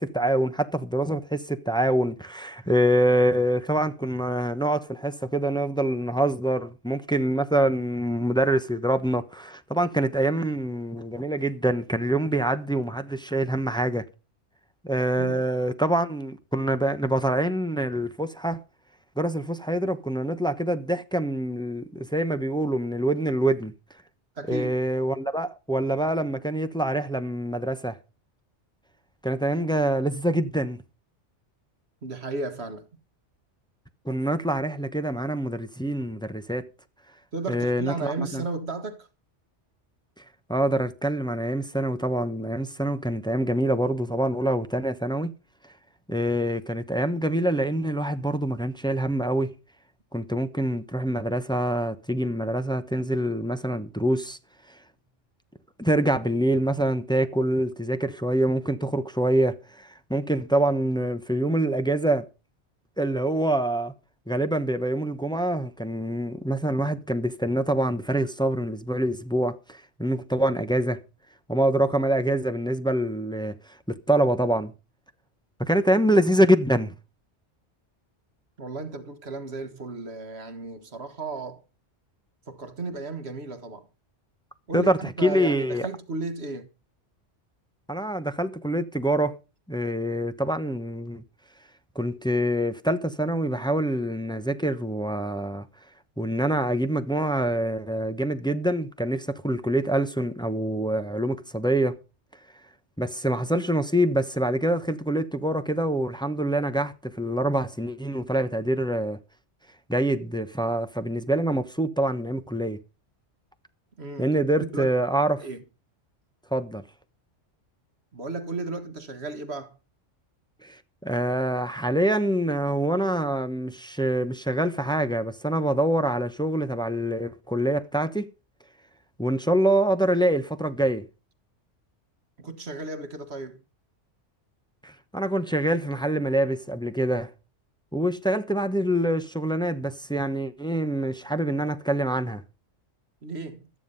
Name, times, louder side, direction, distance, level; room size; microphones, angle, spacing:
voice 1, 0.0-14.0 14.8-18.6 19.2-23.7 24.5-28.0 29.2-30.8 34.0-36.7 37.5-38.4 40.5-45.3 46.1-49.5 50.1-54.4 54.7-54.8 55.8-62.3 63.0-63.9 64.3-71.0 71.5-73.6 73.9-74.7 75.6-76.9 84.7-85.8 87.9-89.4 89.7-91.2 91.9-95.7 96.2-102.0 103.0-109.2 109.9-112.8 114.2-115.5 116.5-116.8 120.6-128.3 129.2-131.1 134.8-137.3 137.9-142.4, right 1 dB, 5° left, 0.9 m, -25 dB
voice 2, 15.0-15.5 24.3-24.8 32.0-32.9 37.3-39.1 78.6-81.6 82.5-83.9 84.7-86.7 114.0-114.9 115.4-115.6 118.1-119.8 132.4-133.6 143.2-143.7, right 3 dB, 60° right, 1.7 m, -34 dB
13.5 x 9.4 x 5.3 m
omnidirectional pair, 1.2 m